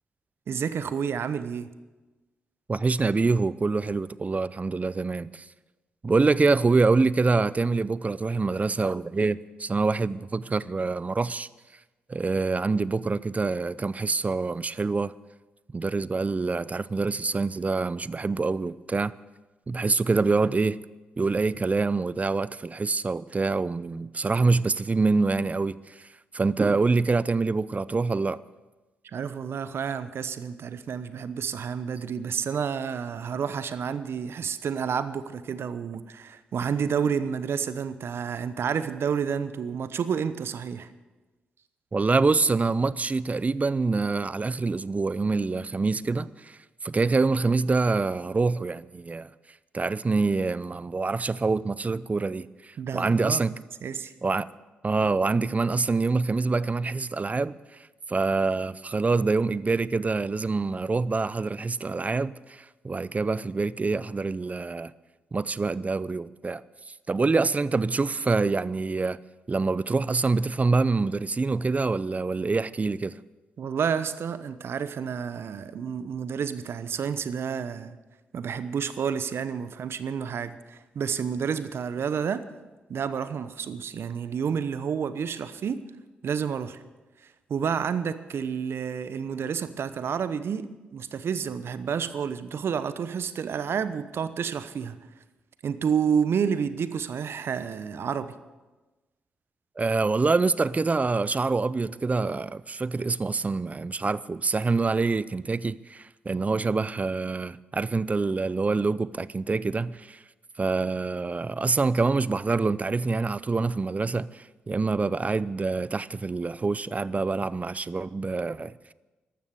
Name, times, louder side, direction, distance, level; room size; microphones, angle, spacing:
voice 1, 0.5-1.7 29.0-40.9 52.8-53.4 53.8-54.1 73.6-78.0 78.3-82.5 82.9-85.8 86.2-86.8 87.5-95.0 95.6-98.3, right 7 dB, 55° right, 0.9 m, -30 dB
voice 2, 2.7-5.5 6.0-11.5 12.1-15.1 15.7-19.1 19.7-20.8 21.2-26.1 26.3-28.4 41.9-49.3 49.7-53.6 54.2-54.5 54.8-64.9 65.3-69.2 69.5-73.2 99.8-110.2 110.6-118.9, right 3 dB, 30° right, 0.6 m, -26 dB
14.0 x 12.5 x 6.9 m
hypercardioid pair, 40°, 5 cm